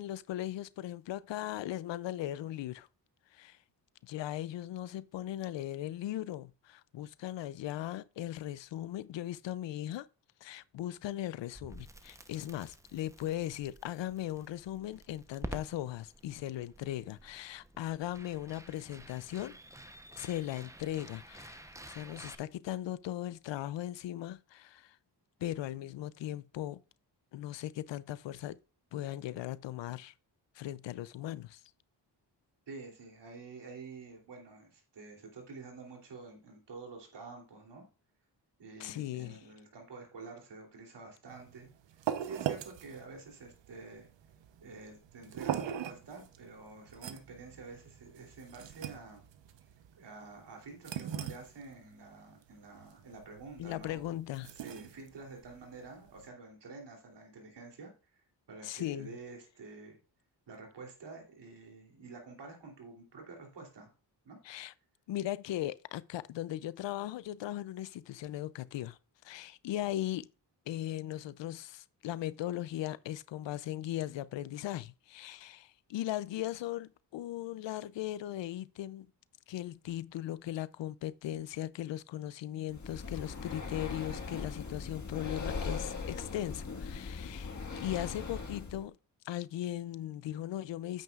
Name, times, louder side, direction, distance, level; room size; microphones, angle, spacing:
voice 1, 0.0-2.9 3.3-3.6 4.0-10.1 10.4-19.6 20.1-25.0 25.4-26.8 27.3-28.6 28.9-30.1 30.5-31.6 38.8-39.4 53.6-54.5 58.6-59.1 64.4-64.7 65.1-69.0 69.2-70.3 70.7-79.1 79.5-89.0 89.2-91.0, left 13 dB, 80° left, 0.5 m, -38 dB
Crackle, 11.5-22.4, right 1 dB, 5° right, 0.8 m, -50 dB
voice 2, 32.7-37.8 38.6-41.7 42.2-44.1 44.6-49.3 50.0-54.1 54.6-58.2 58.5-60.0 60.5-63.9 64.2-64.4, right 4 dB, 70° right, 3.1 m, -49 dB
sound 1, 41.3-56.3, right 10 dB, 90° right, 0.9 m, -41 dB
Breathing, 82.7-88.8, left 4 dB, 40° left, 1.7 m, -40 dB
9.2 x 8.9 x 2.4 m
cardioid pair, 80°, 43 cm